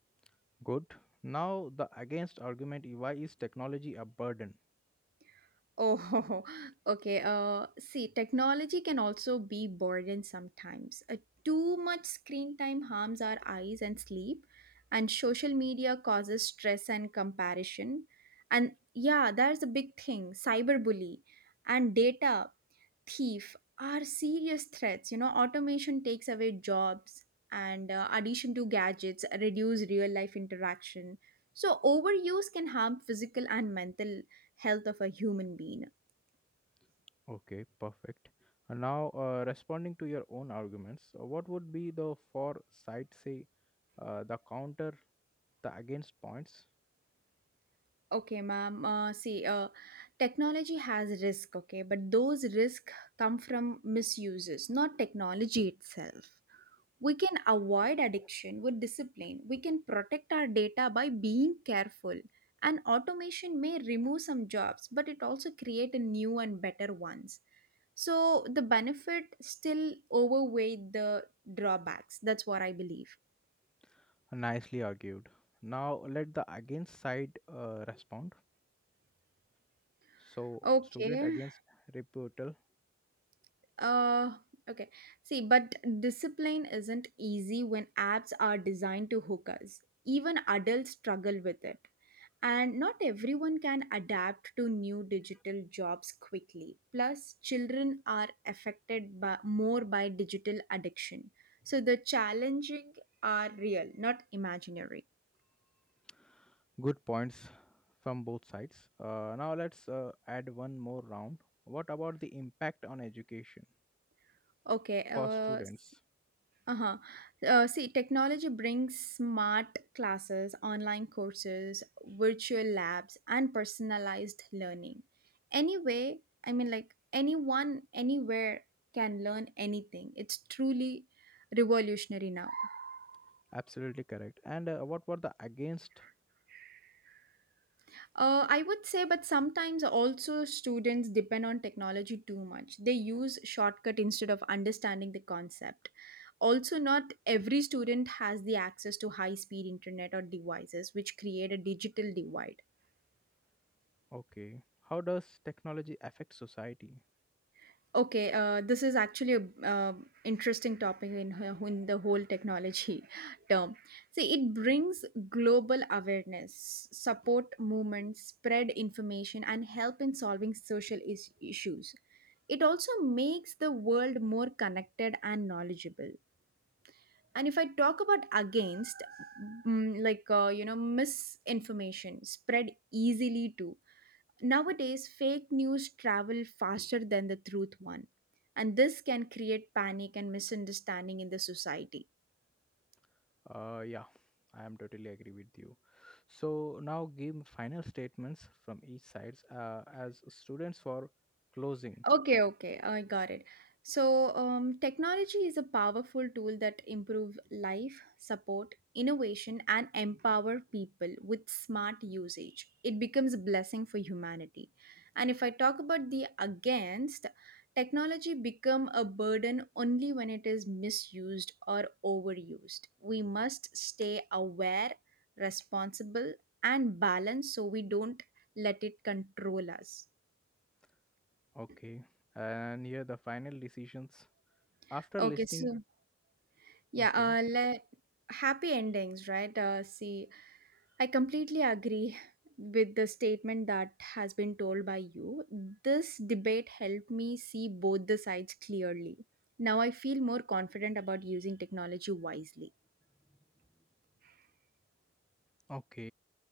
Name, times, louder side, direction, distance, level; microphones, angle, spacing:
voice 1, 0.6-4.5 37.3-38.1 38.7-42.6 42.9-43.5 44.0-45.0 45.6-46.6 74.3-75.3 75.6-78.3 80.3-80.6 80.9-81.5 81.9-82.6 106.2-106.4 106.8-107.7 108.1-111.4 111.7-113.6 115.2-115.9 133.5-136.1 154.1-157.0 193.5-194.1 194.5-201.1 201.6-202.0 231.5-232.1 232.3-234.3 234.9-235.7 237.0-237.3 255.7-256.1, equal, 5° left, 2.7 m, -41 dB
voice 2, 5.8-11.2 11.5-14.4 14.9-18.1 18.5-21.2 21.7-22.5 23.1-27.0 27.5-31.2 31.6-34.2 34.6-35.9 48.1-56.1 57.0-62.2 62.6-67.4 68.0-73.1 80.6-81.5 83.8-84.4 84.7-89.7 90.1-91.8 92.4-101.3 101.7-102.9 103.2-105.0 114.7-115.6 116.7-125.0 125.5-126.9 127.1-128.6 128.9-131.0 131.5-133.2 136.5-136.8 137.9-152.5 157.9-168.2 168.4-171.9 172.5-176.2 177.3-183.8 184.4-188.1 188.6-192.0 202.0-208.7 209.0-225.0 225.4-226.4 226.6-228.2 228.6-230.0 235.2-235.8 236.9-237.8 238.3-240.5 241.0-242.3 242.6-249.2 249.6-252.7, right 3 dB, 50° right, 1.7 m, -33 dB
head